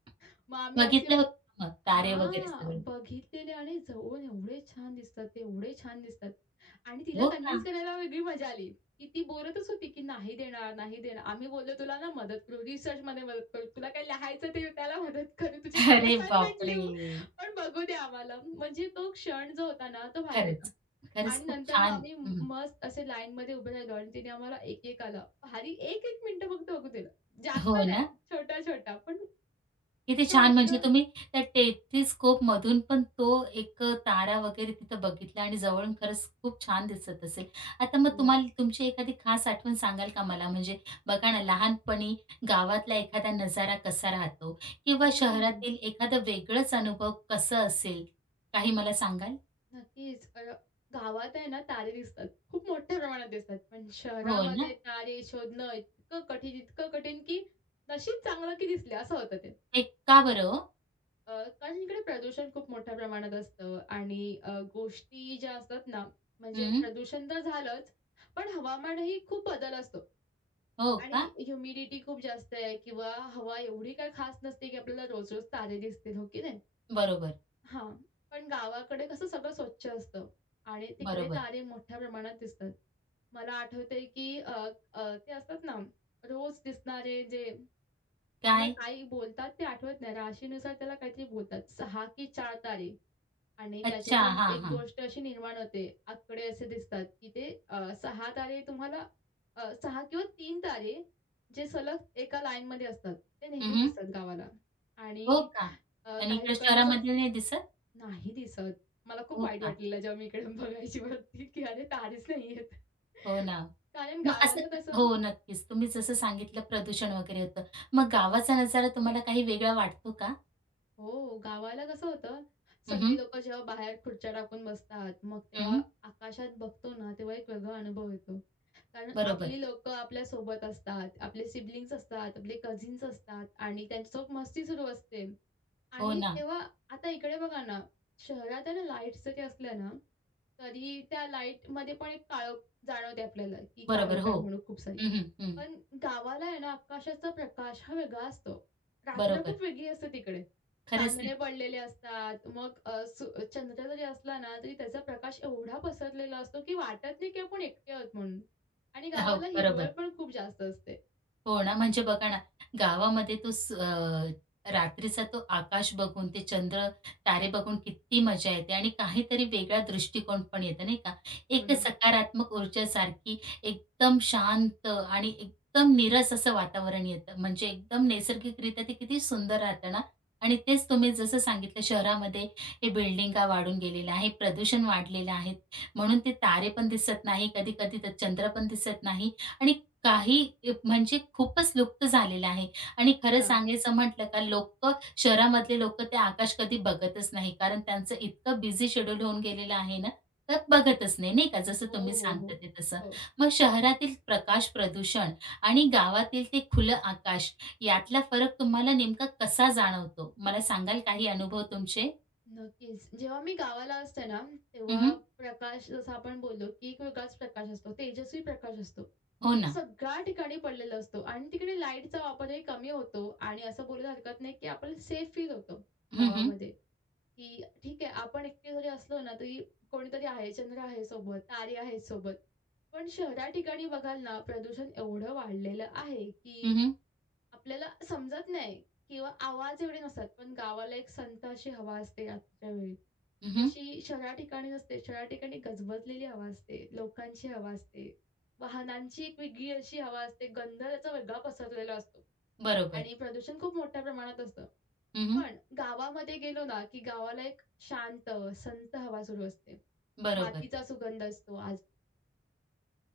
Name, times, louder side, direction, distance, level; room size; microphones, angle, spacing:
voice 1, 0.2-1.2 1.9-6.3 6.6-20.7 21.2-27.1 27.3-28.0 28.3-29.2 30.3-30.8 38.1-38.3 45.0-45.6 49.7-50.6 50.9-55.8 56.1-57.4 57.9-59.5 61.3-66.1 66.4-67.8 68.2-69.9 71.0-76.6 77.6-78.0 78.3-80.3 80.6-82.7 83.3-85.9 86.2-87.7 88.4-93.0 93.6-99.1 99.6-101.0 101.5-103.2 103.4-104.6 105.0-105.8 106.0-107.0 107.9-108.7 109.0-112.7 113.1-113.5 113.9-115.1 121.0-122.4 122.9-125.8 126.2-128.4 128.9-135.3 135.9-137.9 138.2-140.0 140.6-145.0 145.6-148.6 149.0-150.4 150.9-158.4 158.9-161.0 171.6-171.8 193.3-193.6 201.9-202.6 203.0-203.2 212.5-219.1 219.7-225.8 226.1-226.7 227.4-229.6 229.9-232.3 232.9-236.7 237.6-238.8 239.1-243.0 243.6-248.1 248.6-252.0 252.9-254.7 255.3-257.5 257.8-259.8 260.3-261.8, left 3 dB, 55° left, 1.1 m, -39 dB
voice 2, 0.7-1.2 1.6-2.8 7.1-7.6 15.7-17.2 20.3-20.5 21.1-21.3 21.7-22.4 27.5-28.1 30.1-36.2 36.4-42.1 42.4-48.0 48.5-49.4 54.2-54.7 59.7-60.6 66.5-66.9 70.8-71.3 76.9-77.3 81.0-81.4 88.4-88.7 94.1-94.8 103.6-103.9 105.3-105.7 106.2-107.6 109.3-109.7 113.2-113.7 114.2-114.5 114.9-117.5 117.7-119.9 120.2-120.3 122.9-123.2 125.5-125.8 129.1-129.5 136.0-136.4 143.9-144.4 145.0-145.6 149.1-149.4 150.9-151.1 159.1-159.9 161.5-162.4 162.7-164.3 164.6-167.8 168.1-175.5 175.7-180.0 180.4-189.7 190.0-200.1 200.5-202.4 202.9-212.1 214.9-215.1 219.4-219.7 226.1-226.5 236.6-236.9 243.4-243.7 252.6-253.0 255.1-255.4 260.2-260.5, right 2 dB, 30° right, 0.6 m, -28 dB
3.0 x 2.1 x 2.3 m
head